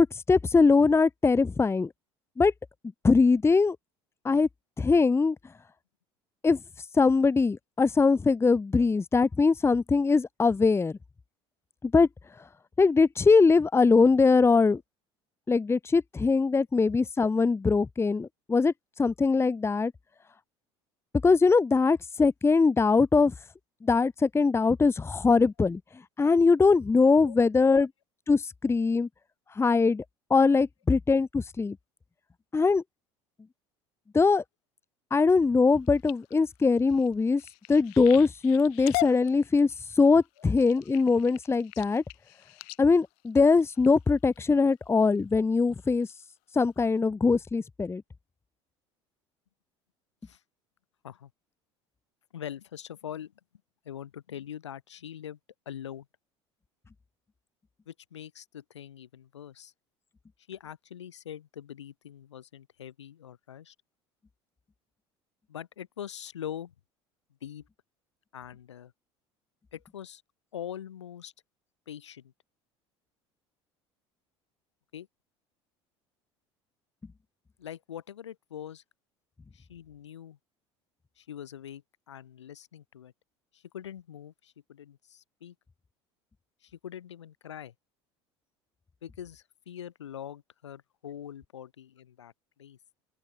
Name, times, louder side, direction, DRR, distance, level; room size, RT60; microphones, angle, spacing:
voice 1, 0.0-1.9 2.4-2.5 3.0-3.8 4.2-4.5 4.8-5.4 6.4-6.6 7.0-11.0 11.8-12.1 12.8-14.8 15.5-18.7 19.0-19.9 21.2-23.3 23.8-25.8 26.2-27.9 28.3-29.1 29.6-30.0 30.3-31.8 32.5-32.8 34.1-34.4 35.1-37.4 37.7-39.7 40.0-42.0 42.8-46.1 46.6-48.0, left 4 dB, 15° left, 0.9 m, -22 dB
voice 2, 27.2-27.7 40.4-40.5 50.2-50.4 51.0-51.3 52.3-53.3 53.9-55.4 55.7-56.1 57.9-59.7 60.5-63.8 65.5-66.7 67.4-67.7 68.3-68.9 69.7-70.2 70.5-71.3 71.9-72.3 74.9-75.1 77.6-78.8 79.5-80.4 81.2-83.1 83.5-85.6 86.6-87.7 89.0-92.3 92.6-92.8, left 10 dB, 85° left, 3.5 m, -43 dB
sound 1, 35.7-44.4 45.0-45.3 45.7-46.1 46.6-46.7 47.0-47.1, left 40 dB or more, 70° left, 7.1 m, -40 dB
open air
hypercardioid pair, 70°, 14 cm